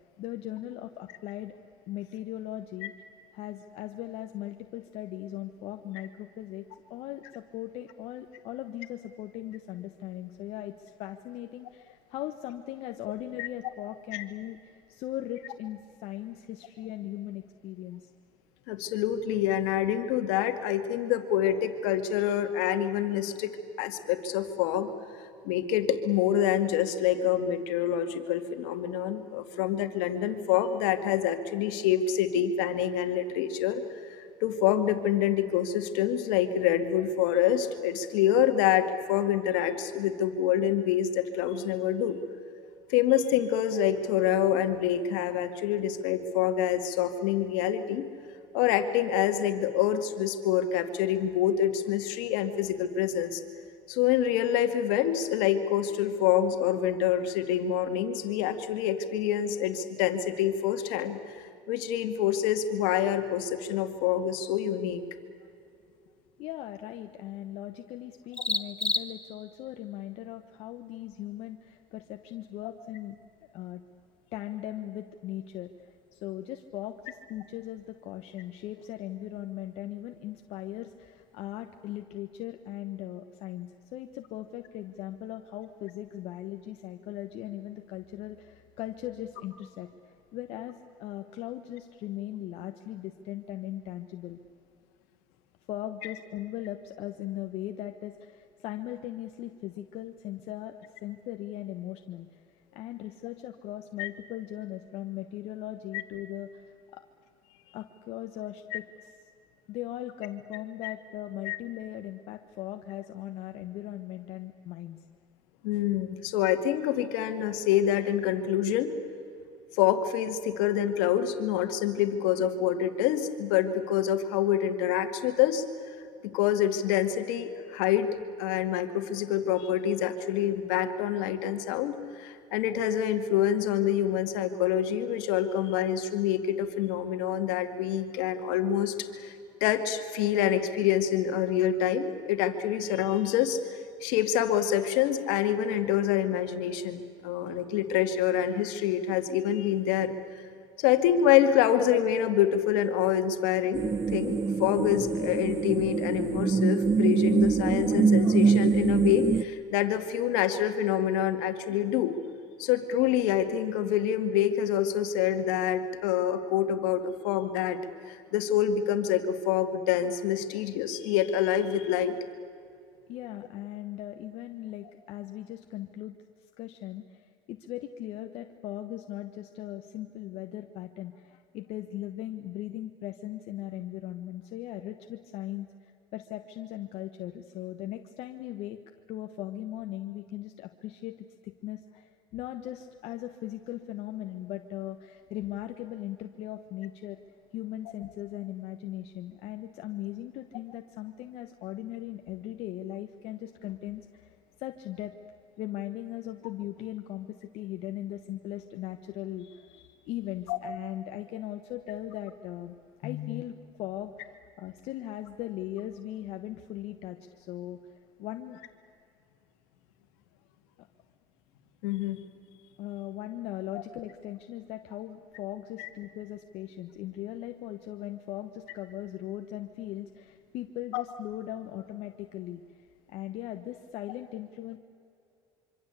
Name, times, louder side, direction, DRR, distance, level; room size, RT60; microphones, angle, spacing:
voice 1, 0.2-1.5 1.9-2.9 3.3-18.1 66.4-73.2 73.5-73.8 74.3-94.4 95.7-102.4 102.7-107.0 107.7-109.2 109.7-115.0 173.1-176.2 176.6-188.8 189.1-197.2 197.5-204.3 204.6-205.1 205.6-212.7 213.0-217.8 218.2-218.6 220.8-220.9 222.8-232.6 233.1-234.8, left 13 dB, 70° left, 6 dB, 1.3 m, -39 dB
voice 2, 18.7-23.5 23.8-24.9 25.4-42.2 42.9-48.0 48.5-53.4 53.9-65.0 72.6-72.7 96.0-96.1 104.0-104.1 105.9-106.0 110.8-110.9 111.5-111.6 115.6-118.9 119.7-125.6 126.3-128.1 128.4-139.4 139.6-150.2 150.8-162.2 162.6-172.2 210.5-210.6 221.8-222.2 225.8-225.9 230.9-231.0, left 10 dB, 85° left, 8 dB, 2.2 m, -26 dB
sound 1, 64.3-82.1, left 2 dB, 10° left, 1.5 m, -43 dB
sound 2, 153.7-159.4, right 5 dB, 25° right, 1.0 m, -24 dB
25.5 x 25.0 x 8.4 m, 2.4 s
supercardioid pair, 100°, 11 cm